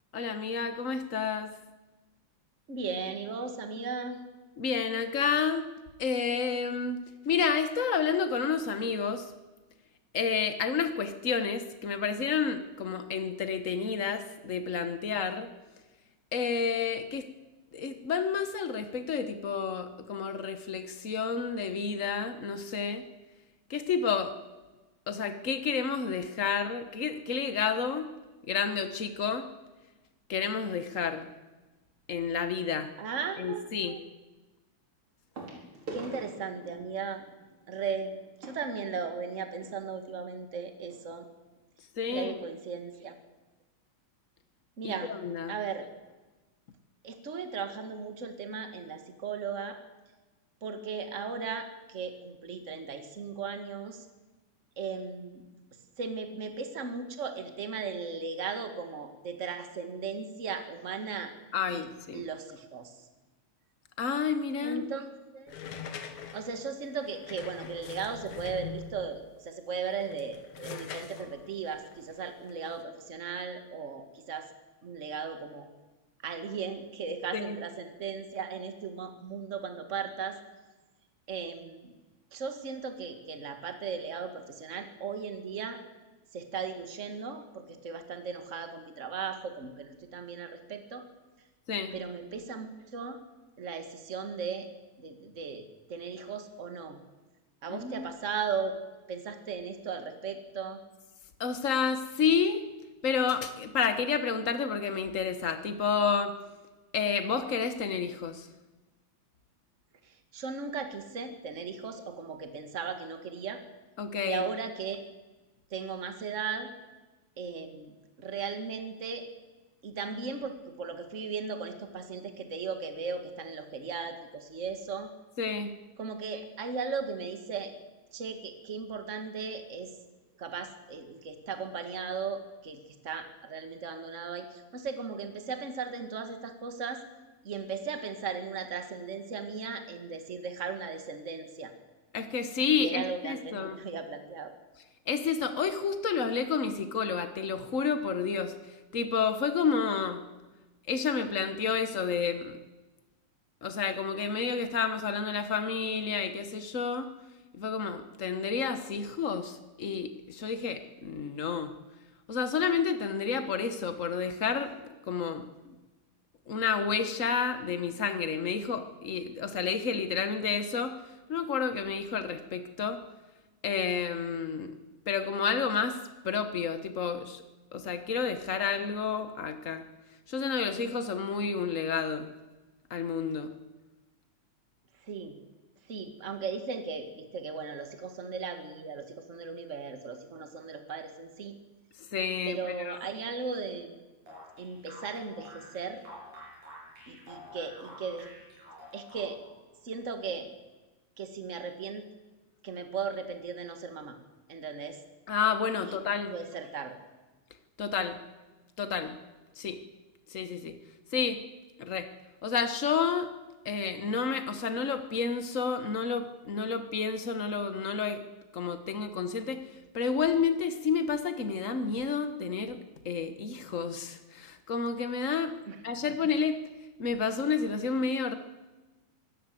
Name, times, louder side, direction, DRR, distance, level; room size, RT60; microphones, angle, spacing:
voice 1, 0.1-1.5 4.6-5.7 6.0-7.0 7.2-9.3 10.1-15.5 16.3-17.3 17.7-23.0 23.7-24.3 25.1-28.1 28.4-29.5 30.3-31.3 32.1-32.9 33.4-34.0 42.0-42.4 44.8-45.6 61.5-62.3 64.0-64.9 77.3-77.6 91.7-92.0 97.7-98.1 101.4-102.6 103.0-106.3 106.9-108.5 114.0-114.4 125.4-125.7 142.1-143.8 145.1-150.2 150.9-152.6 153.6-157.1 157.5-161.7 162.3-164.7 165.1-165.7 166.5-170.9 171.3-173.0 173.6-174.7 175.1-176.0 176.2-177.4 177.7-179.8 180.3-182.3 182.9-183.5 192.1-193.0 205.3-206.3 207.8-208.2 208.8-209.2 209.6-209.8 210.3-210.7 211.1-211.4 211.8-212.1 212.4-213.3 213.6-218.2 218.5-219.6 219.9-222.8 223.0-225.5 225.8-226.6 227.0-228.4, left 6 dB, 55° left, 9 dB, 0.8 m, -30 dB
voice 2, 2.7-4.2 33.0-34.0 35.9-37.2 37.7-41.3 42.1-43.2 44.8-45.1 45.5-45.9 47.0-49.8 50.6-54.1 54.8-55.4 56.0-61.3 61.7-61.9 62.1-63.0 64.6-65.6 66.3-74.5 74.8-75.7 76.2-80.4 81.3-81.9 82.3-85.8 86.3-91.0 91.9-93.2 93.6-94.7 95.0-95.6 95.9-97.0 97.6-98.8 99.1-100.8 110.1-113.6 114.2-115.0 115.7-116.7 117.4-117.9 118.2-119.3 119.8-125.1 126.0-127.7 128.1-129.9 130.4-137.0 137.4-141.7 142.8-144.5 185.0-185.4 185.9-191.6 192.5-193.9 194.6-196.0 197.1-198.3 198.9-199.4 199.8-200.5 201.2-202.1 202.6-204.2 204.5-205.0 205.8-206.0 206.3-207.0 225.7-225.8, right 5 dB, 30° right, 7 dB, 2.0 m, -37 dB
sound 1, 31.8-32.1 33.7-33.8 35.3-39.8 40.5-40.6 40.8-41.0 41.5-41.6, right 2 dB, 45° right, 5.1 m, -46 dB
sound 2, 65.5-69.1 69.8-72.8, left 7 dB, 70° left, 2.8 m, -43 dB
sound 3, 194.3-199.6, left 1 dB, 85° right, 8.5 m, -49 dB
23.5 x 17.0 x 7.7 m, 1.2 s
omnidirectional pair, 3.4 m